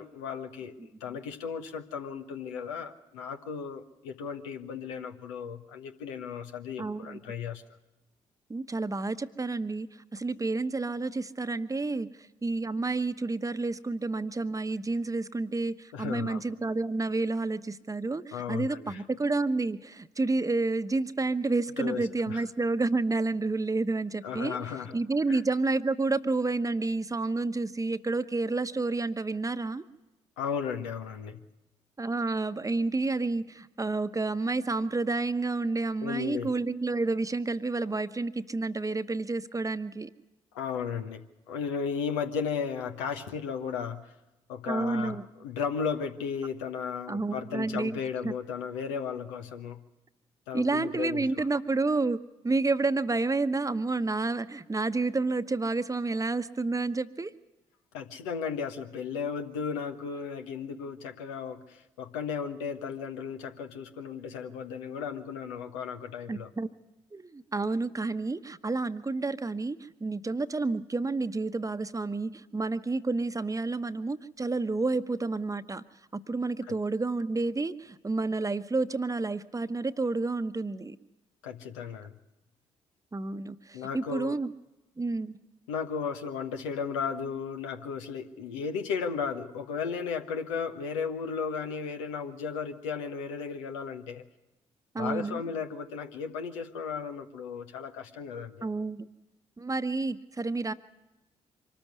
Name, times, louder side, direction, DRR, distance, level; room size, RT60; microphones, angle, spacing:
voice 1, 0.0-7.6 15.9-16.4 18.3-19.0 21.8-22.4 24.2-25.0 25.3-25.4 30.4-31.4 36.0-36.5 40.5-44.1 44.5-49.8 50.5-51.4 57.9-66.5 81.4-82.1 83.7-84.4 85.7-94.2 95.0-98.7, left 6 dB, 80° left, 6 dB, 1.2 m, -35 dB
voice 2, 6.8-7.2 8.5-24.6 24.9-29.8 32.0-40.1 44.7-45.2 47.1-48.3 50.5-52.2 52.4-57.3 66.3-66.7 67.1-75.8 76.1-81.0 83.1-84.5 85.0-85.4 94.9-95.4 98.6-99.1 99.6-100.7, right 3 dB, 20° right, 11 dB, 1.1 m, -30 dB
24.5 x 13.5 x 9.5 m, 0.99 s
hypercardioid pair, 45°, 15 cm